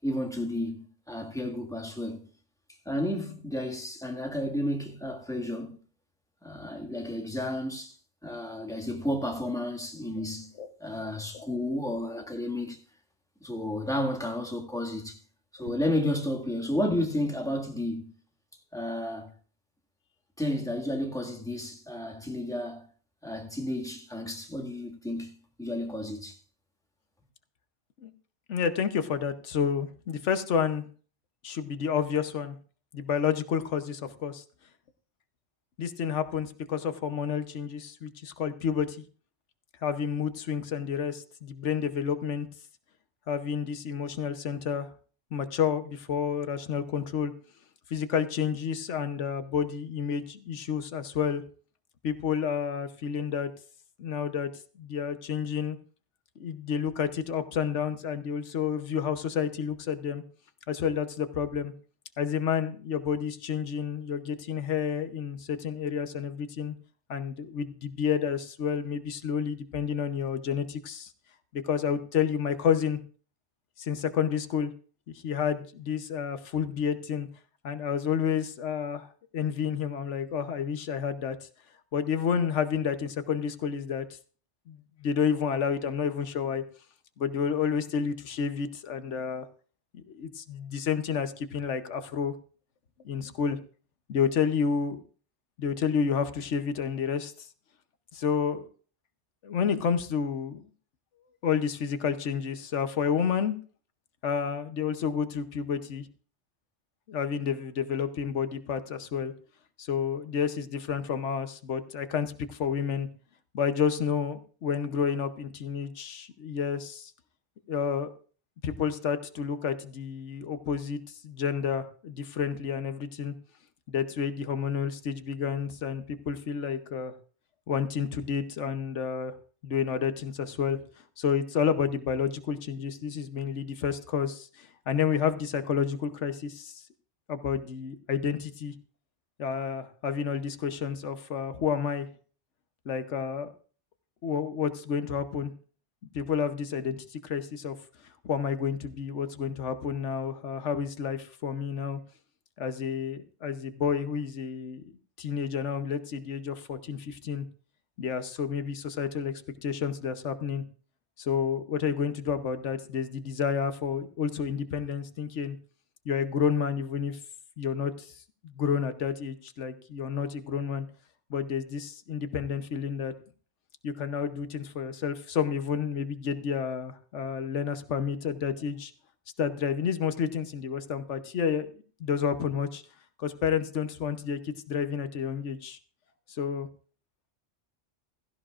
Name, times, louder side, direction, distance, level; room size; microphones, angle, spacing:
voice 1, 0.0-2.3 2.9-5.8 6.4-8.0 8.2-10.5 10.8-12.8 13.4-15.2 15.5-18.1 18.7-19.3 20.4-22.9 23.2-26.4, left 1 dB, 5° left, 1.8 m, -32 dB
voice 2, 28.5-30.8 31.4-32.6 32.9-34.4 35.8-39.0 39.8-42.5 43.3-44.9 45.3-47.3 47.9-51.4 52.0-53.5 54.0-54.5 54.8-55.8 56.4-60.2 60.7-61.7 62.2-66.7 67.1-71.1 71.5-73.0 73.8-74.7 75.2-77.3 77.6-81.4 81.9-84.1 84.7-86.6 87.2-89.5 89.9-92.3 93.0-93.6 94.1-95.0 95.6-97.3 98.1-98.7 99.4-100.6 101.4-103.5 104.2-106.1 107.1-109.3 109.8-113.1 113.5-117.1 117.7-118.1 118.6-123.3 123.9-127.1 127.7-129.3 129.6-130.8 131.2-136.8 137.3-138.7 139.4-142.1 142.9-143.5 144.2-145.5 146.1-147.8 148.2-152.0 152.6-154.8 155.2-157.4 158.0-159.3 159.6-160.6 161.2-165.6 166.1-167.2 167.6-168.1 168.4-170.9 171.3-173.1 173.8-178.9 179.4-181.7 182.0-182.8 183.2-185.8 186.3-186.7, left 7 dB, 85° left, 1.2 m, -30 dB
16.0 x 15.0 x 2.5 m
omnidirectional pair, 1.2 m